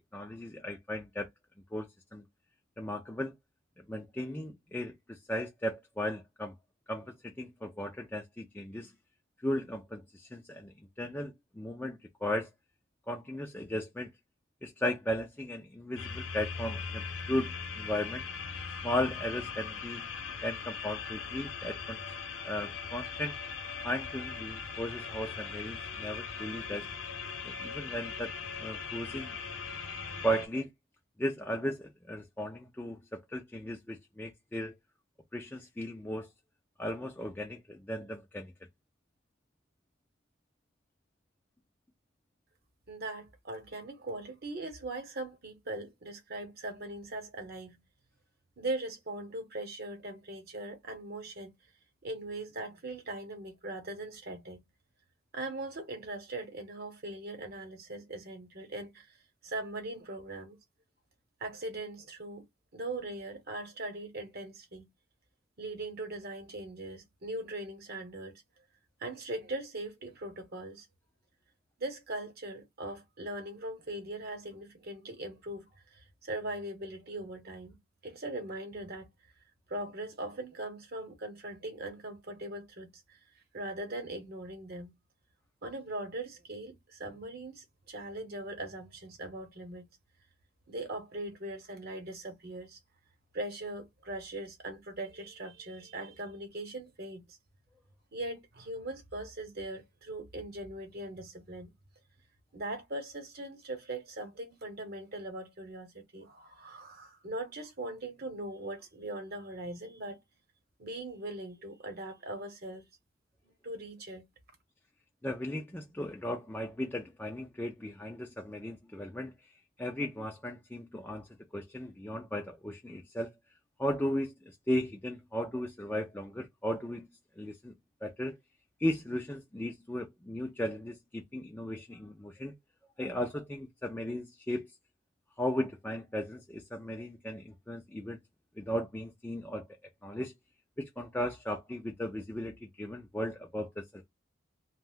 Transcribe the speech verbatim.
technologies, I find depth control system remarkable, maintaining a precise depth while com- compensating for water density changes, fuel compensations, and internal movement requires continuous adjustment. It's like balancing an invisible platform in a fluid environment. Small errors can be can compound quickly. That cons- uh, constant fine-tuning reinforces how submarines never truly rest. Even when the uh, cruising quietly, there's always uh, responding to subtle changes, which makes their operations feel most almost organic than the mechanical. That organic quality is why some people describe submarines as alive. They respond to pressure, temperature, and motion in ways that feel dynamic rather than static. I am also interested in how failure analysis is handled in submarine programs. Accidents, through though rare, are studied intensely, leading to design changes, new training standards, and stricter safety protocols. This culture of learning from failure has significantly improved survivability over time. It's a reminder that progress often comes from confronting uncomfortable truths rather than ignoring them. On a broader scale, submarines challenge our assumptions about limits. They operate where sunlight disappears, pressure crushes unprotected structures, and communication fades. Yet humans persist there through ingenuity and discipline. That persistence reflects something fundamental about curiosity, not just wanting to know what's beyond the horizon, but being willing to adapt ourselves to reach it. The willingness to adopt might be the defining trait behind the submarine's development. Every advancement seemed to answer the question beyond by the ocean itself. How do we stay hidden? How do we survive longer? How do we listen better? Each solution leads to a new challenges, keeping innovation in motion. I also think submarines shapes how we define presence. A submarine can influence events without being seen or acknowledged, which contrasts sharply with the visibility-driven world above the surface.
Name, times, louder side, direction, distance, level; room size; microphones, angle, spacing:
voice 1, 0.1-1.3 1.7-2.2 2.8-3.3 3.9-6.5 6.9-8.9 9.4-10.7 11.0-12.5 13.1-14.1 14.6-18.2 18.8-20.1 20.4-22.0 22.4-23.3 23.8-26.9 27.4-28.3 28.6-29.4 30.2-30.7 31.2-34.7 35.3-36.3 36.8-38.5 115.2-119.3 119.8-121.3 121.5-123.3 123.8-127.1 127.4-127.7 128.0-128.4 128.8-132.5 133.0-134.7 135.4-138.2 138.6-139.6 140.0-140.3 140.8-144.1, equal, 10° left, 0.3 m, -36 dB
sound 1, 16.0-30.5, left 6 dB, 70° left, 0.8 m, -40 dB
voice 2, 42.9-47.8 48.6-51.5 52.0-54.6 55.3-59.2 59.4-60.6 61.4-62.5 62.7-64.9 65.6-68.4 69.0-70.9 71.8-77.8 78.0-79.1 79.7-83.2 83.5-84.9 85.6-90.0 90.7-92.8 93.3-97.4 98.1-101.7 102.5-110.2 110.8-112.9 113.6-114.3, right 2 dB, 50° right, 0.9 m, -40 dB
2.5 x 2.1 x 3.5 m
head